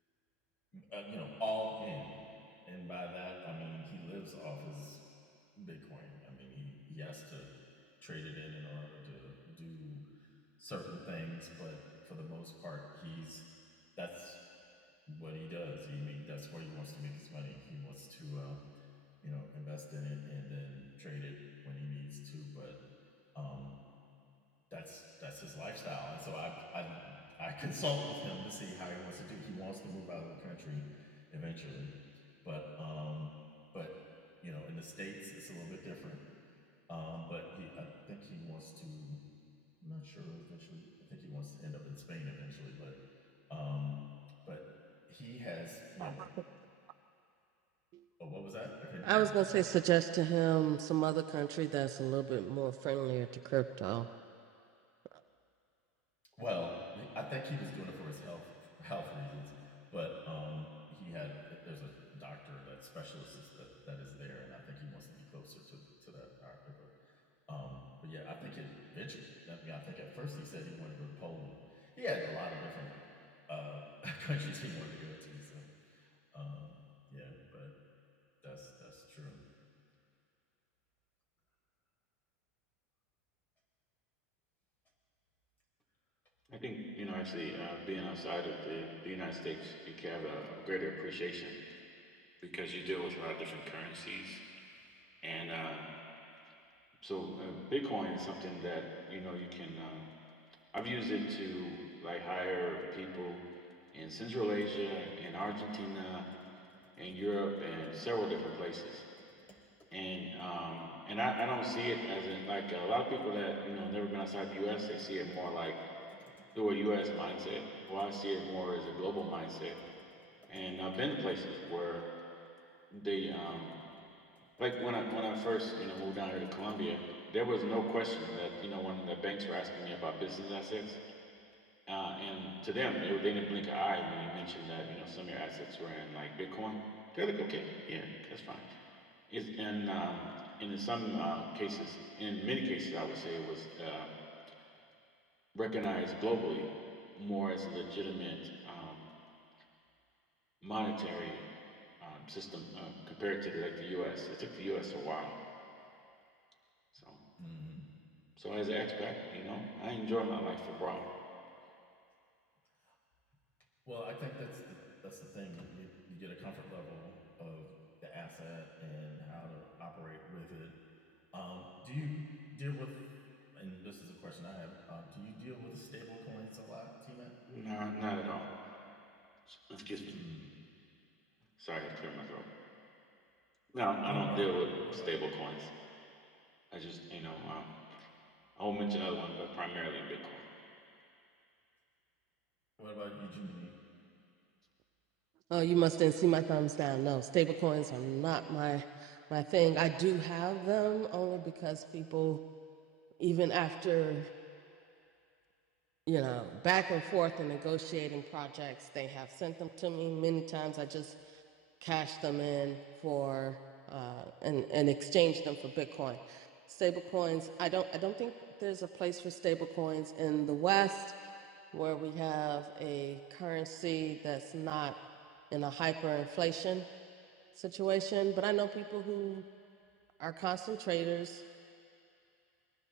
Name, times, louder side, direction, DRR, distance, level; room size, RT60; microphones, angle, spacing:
voice 1, 0.7-2.2 2.7-5.0 5.6-7.5 8.0-10.3 10.6-13.5 14.0-14.4 15.1-18.7 19.2-22.8 23.3-23.8 24.7-33.4 33.7-34.0 34.4-36.3 36.9-39.2 39.8-43.0 43.5-44.0 44.5-44.7 45.1-46.3 48.2-49.6 56.4-58.5 58.8-67.1 67.5-73.0 73.5-76.8 77.1-77.8 78.4-79.4 94.7-94.9 116.1-116.4 120.4-120.6 124.4-124.5 157.4-157.9 162.8-162.9 163.9-167.8 168.0-170.8 171.3-173.0 173.5-177.4 180.1-180.6 184.1-185.2 192.8-193.8, left 1 dB, 25° left, -1 dB, 6.1 m, -45 dB
voice 2, 49.0-54.1 195.5-202.4 203.2-204.3 206.1-211.4 211.8-213.6 213.9-218.3 218.6-221.0 221.7-224.9 225.5-226.9 227.6-229.4 230.2-231.4, right 13 dB, 45° right, 10 dB, 0.6 m, -33 dB
voice 3, 86.5-91.7 92.4-94.4 95.2-95.9 97.0-100.1 100.7-103.4 103.9-106.3 107.0-109.0 109.9-115.8 116.5-119.8 120.5-122.1 122.9-123.7 124.6-127.0 127.3-131.0 131.9-136.9 137.1-138.9 139.3-140.3 140.6-144.1 145.5-146.7 147.2-149.1 150.6-151.5 152.0-155.4 157.0-157.2 158.4-161.1 177.5-178.5 179.5-180.1 181.6-182.5 183.7-185.7 186.7-187.7 188.0-188.1 188.6-190.5, right 1 dB, 5° left, -1 dB, 3.7 m, -38 dB
28.5 x 22.0 x 4.3 m, 2.6 s
hypercardioid pair, 105°, 8 cm